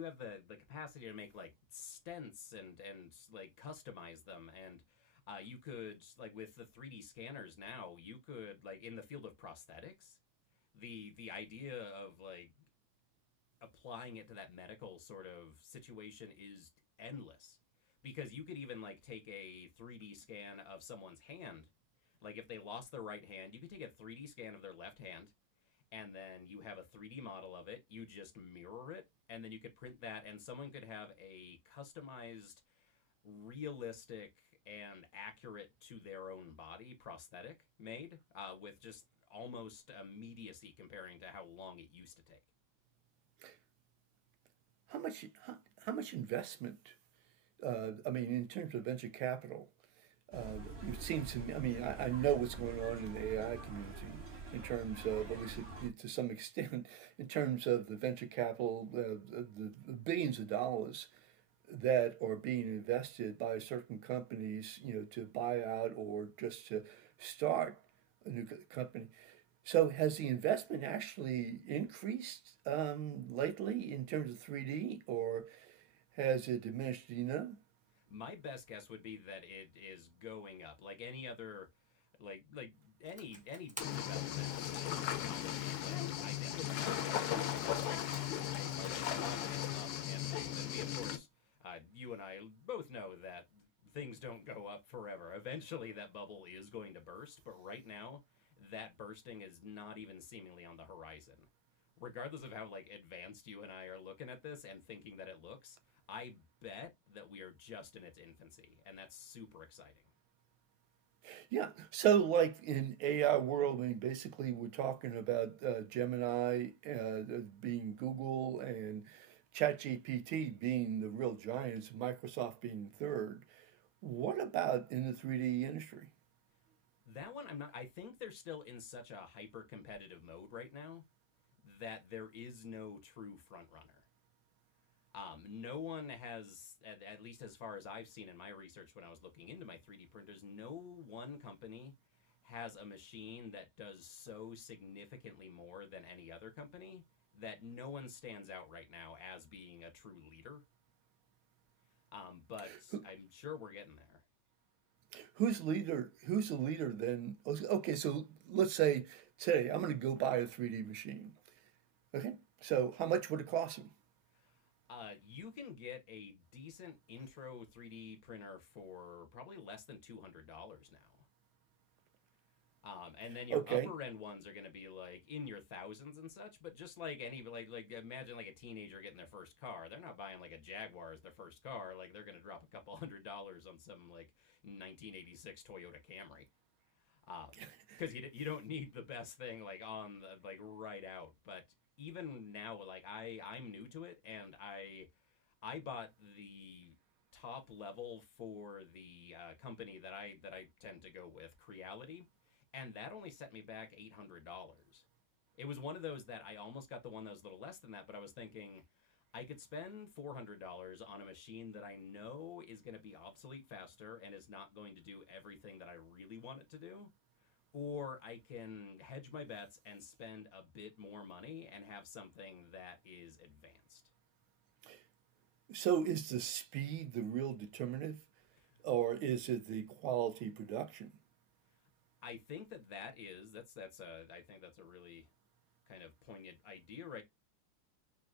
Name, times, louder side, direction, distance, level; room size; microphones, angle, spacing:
voice 1, 0.0-10.2 10.7-12.5 13.6-16.7 17.0-17.6 18.0-21.7 22.2-25.3 25.9-29.0 29.3-32.9 33.2-39.0 39.3-42.4 78.1-81.7 81.9-88.3 88.7-91.3 91.6-101.5 102.0-105.8 106.1-110.0 127.1-131.0 131.6-134.0 135.1-141.9 142.4-147.0 147.3-150.6 152.1-154.2 164.9-171.1 172.8-186.5 187.3-187.7 188.0-191.6 192.0-195.1 195.6-196.9 197.3-202.3 202.5-205.0 205.6-217.1 217.7-224.0 228.6-228.7 232.2-235.3 235.9-237.2, left 6 dB, 60° left, 1.0 m, -48 dB
voice 2, 44.9-46.9 47.6-49.6 50.3-54.2 54.5-61.1 61.7-67.8 68.2-69.4 69.7-72.4 72.7-75.7 76.2-77.5 111.2-123.6 124.0-126.1 152.9-153.0 155.1-161.4 162.1-163.9 173.5-173.9 187.9-188.0 224.9-225.0 225.7-228.2 228.8-231.1, right 10 dB, 85° right, 1.4 m, -36 dB
sound 1, 50.3-55.9, right 3 dB, 40° right, 1.1 m, -47 dB
Computer keyboard, 83.0-89.2, equal, 10° right, 0.4 m, -56 dB
sound 2, 83.8-91.2, left 11 dB, 75° left, 1.3 m, -37 dB
5.5 x 2.6 x 2.5 m
omnidirectional pair, 2.2 m